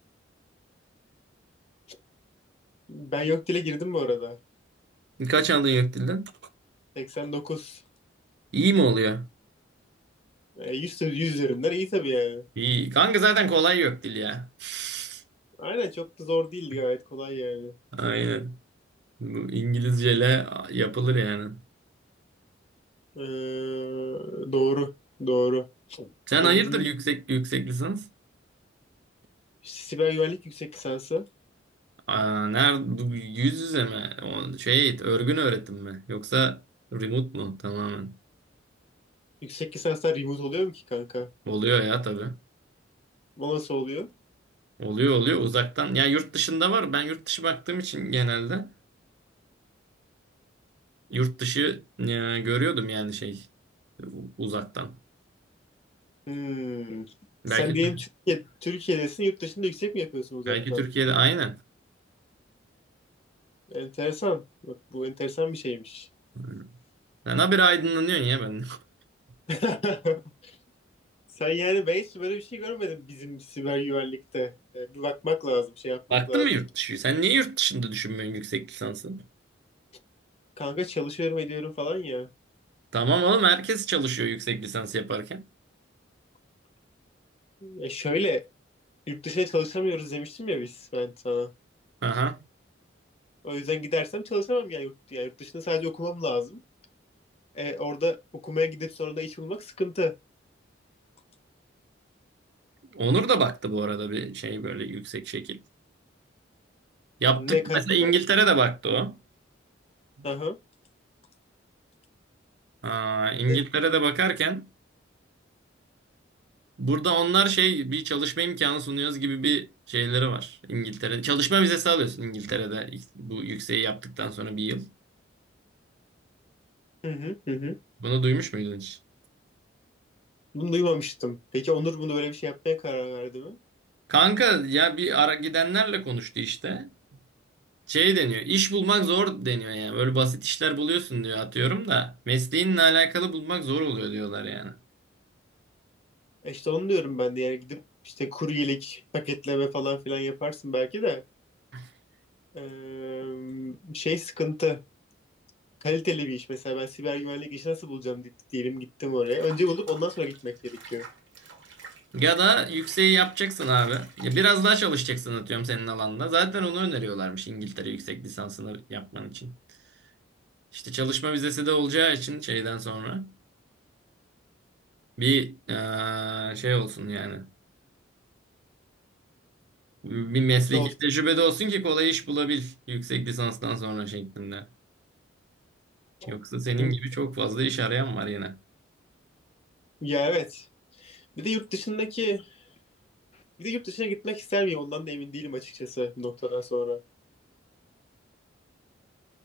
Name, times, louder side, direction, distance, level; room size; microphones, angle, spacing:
voice 1, 2.9-4.4 7.0-7.8 10.6-12.5 15.6-17.7 23.2-24.9 25.2-25.7 26.0-26.1 26.4-26.9 29.6-31.2 39.4-41.3 43.4-44.1 56.3-57.1 57.5-60.8 63.7-66.1 69.5-70.2 71.4-76.0 76.3-76.5 80.6-82.3 87.6-88.4 89.1-91.5 93.4-96.6 97.5-98.2 98.4-100.1 107.4-107.8 110.2-110.6 113.5-113.6 127.0-127.8 130.5-133.6 146.4-151.2 152.5-154.8 155.8-161.1 180.7-180.9 186.2-186.4 186.8-186.9 190.0-190.7 191.0-192.5 193.6-197.0, left 1 dB, 30° left, 0.6 m, -29 dB
voice 2, 5.2-6.3 8.5-9.2 12.6-15.2 17.9-18.5 19.2-21.6 26.3-28.0 32.1-36.6 36.9-38.1 41.5-42.3 44.8-48.7 51.1-53.4 54.0-55.0 57.4-57.9 60.5-61.6 66.4-66.7 67.3-68.8 76.1-79.2 82.9-85.4 92.0-92.4 102.9-105.6 107.2-109.2 112.8-114.7 116.8-124.9 128.0-129.0 134.1-136.9 137.9-144.8 151.7-151.9 162.1-169.5 170.7-173.3 175.2-177.5 180.0-184.7 186.3-188.6, right 5 dB, 60° right, 0.6 m, -25 dB
Water / Bathtub (filling or washing), 159.3-165.2, right 5 dB, 75° right, 1.4 m, -47 dB
4.9 x 3.4 x 2.8 m
head